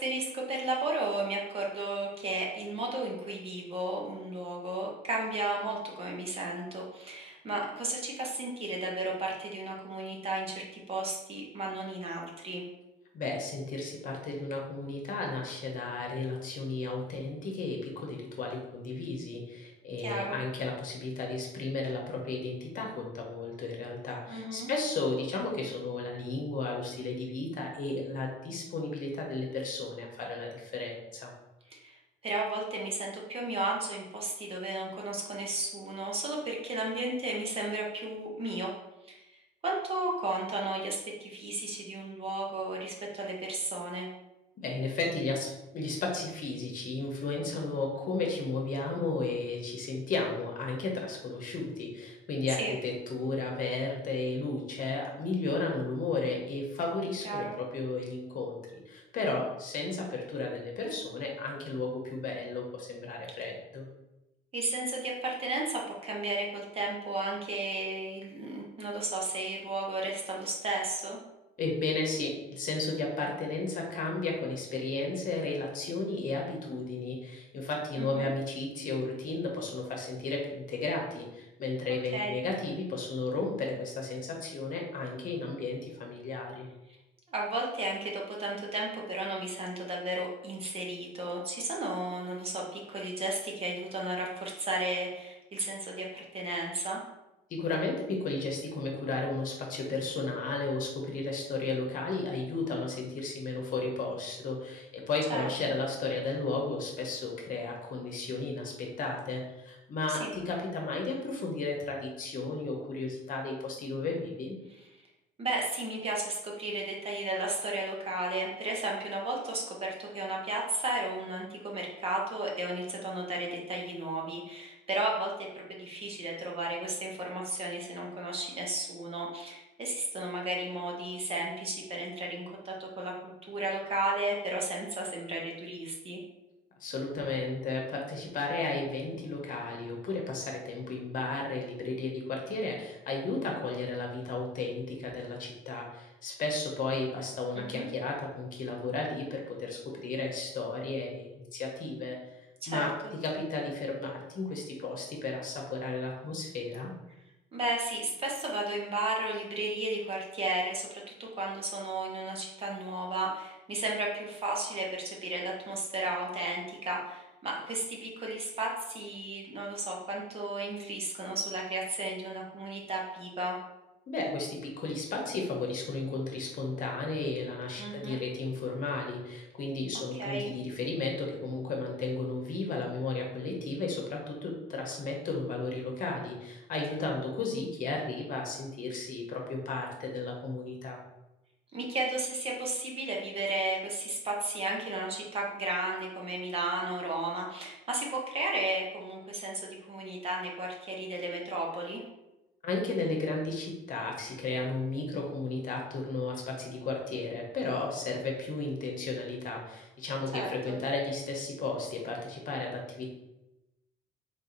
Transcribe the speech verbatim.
Trasferisco per lavoro mi accorgo che il modo in cui vivo un luogo cambia molto come mi sento, ma cosa ci fa sentire davvero parte di una comunità in certi posti, ma non in altri? Beh, sentirsi parte di una comunità nasce da relazioni autentiche e piccoli rituali condivisi e Chiaro? anche la possibilità di esprimere la propria identità conta molto in realtà. Mhm. Spesso diciamo che sono la lingua, lo stile di vita e la disponibilità delle persone a fare la differenza. Però a volte mi sento più a mio agio in posti dove non conosco nessuno, solo perché l'ambiente mi sembra più mio. Quanto contano gli aspetti fisici di un luogo rispetto alle persone? Beh, in effetti gli as gli spazi fisici influenzano come ci muoviamo e ci sentiamo, anche tra sconosciuti. Quindi Sì, architettura, verde e luce migliorano l'umore e favoriscono chiaro. proprio gli incontri. Però senza apertura delle persone anche il luogo più bello può sembrare freddo. Il senso di appartenenza può cambiare col tempo anche il mhmm, non lo so, se il luogo resta lo stesso? Ebbene sì, il senso di appartenenza cambia con esperienze, relazioni e abitudini. Infatti nuove Mh-mh, amicizie o routine possono far sentire più integrati, mentre eventi okay. negativi possono rompere questa sensazione anche in ambienti familiari. A volte anche dopo tanto tempo però non mi sento davvero inserito. Ci sono, non lo so, piccoli gesti che aiutano a rafforzare il senso di appartenenza? Sicuramente piccoli gesti come curare uno spazio personale o scoprire storie locali aiutano a sentirsi meno fuori posto e poi Certo, conoscere la storia del luogo spesso crea connessioni inaspettate. Ma sì. ti capita mai di approfondire tradizioni o curiosità dei posti dove vivi? Beh, sì, mi piace scoprire dettagli della storia locale. Per esempio, una volta ho scoperto che una piazza era un antico mercato e ho iniziato a notare dettagli nuovi, però a volte è proprio difficile trovare queste informazioni se non conosci nessuno. Esistono magari modi semplici per entrare in contatto con la cultura locale, però senza sembrare turisti? Assolutamente. Partecipare a eventi locali oppure passare tempo in bar e librerie di quartiere aiuta a cogliere la vita autentica della città. Spesso poi basta una Mhm, chiacchierata con chi lavora lì per poter scoprire storie e iniziative. Ma ti certo. capita di fermarti in questi posti per assaporare l'atmosfera? Beh sì, spesso vado in bar o librerie di quartiere, soprattutto quando sono in una città nuova. Mi sembra più facile percepire l'atmosfera autentica, ma questi piccoli spazi, non lo so, quanto influiscono sulla creazione di una comunità viva. Beh, questi piccoli spazi favoriscono incontri spontanei e la nascita di Mhm, reti informali, quindi sono ok, punti di riferimento che comunque mantengono viva la memoria collettiva e soprattutto trasmettono valori locali, aiutando così chi arriva a sentirsi proprio parte della comunità. mi chiedo se sia possibile vivere questi spazi anche in una città grande come Milano, Roma, ma si può creare comunque senso di comunità nei quartieri delle metropoli? Anche nelle grandi città si creano microcomunità attorno a spazi di quartiere, però serve più intenzionalità. Diciamo che Certo. frequentare gli stessi posti e partecipare ad attività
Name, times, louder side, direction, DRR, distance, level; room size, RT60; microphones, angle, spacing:
voice 1, 0.0-12.6 20.0-20.4 24.3-24.7 31.7-32.0 32.2-38.7 39.0-39.2 39.6-44.1 52.6-52.7 57.2-57.5 64.5-71.2 77.9-78.3 82.1-82.4 87.3-97.0 105.3-105.5 110.1-110.3 115.4-133.1 133.5-136.2 147.5-147.9 152.6-153.1 157.5-173.6 177.8-178.2 180.1-180.5 191.7-202.0 210.3-210.8, right 2 dB, 35° right, -1 dB, 1.0 m, -34 dB
voice 2, 13.1-31.3 44.6-63.9 71.6-86.7 97.5-114.6 136.8-152.9 153.2-156.9 174.1-191.0 202.6-213.1, left 3 dB, 50° left, 1 dB, 0.9 m, -34 dB
3.7 x 2.7 x 3.8 m, 0.95 s
cardioid pair, 110°, 17 cm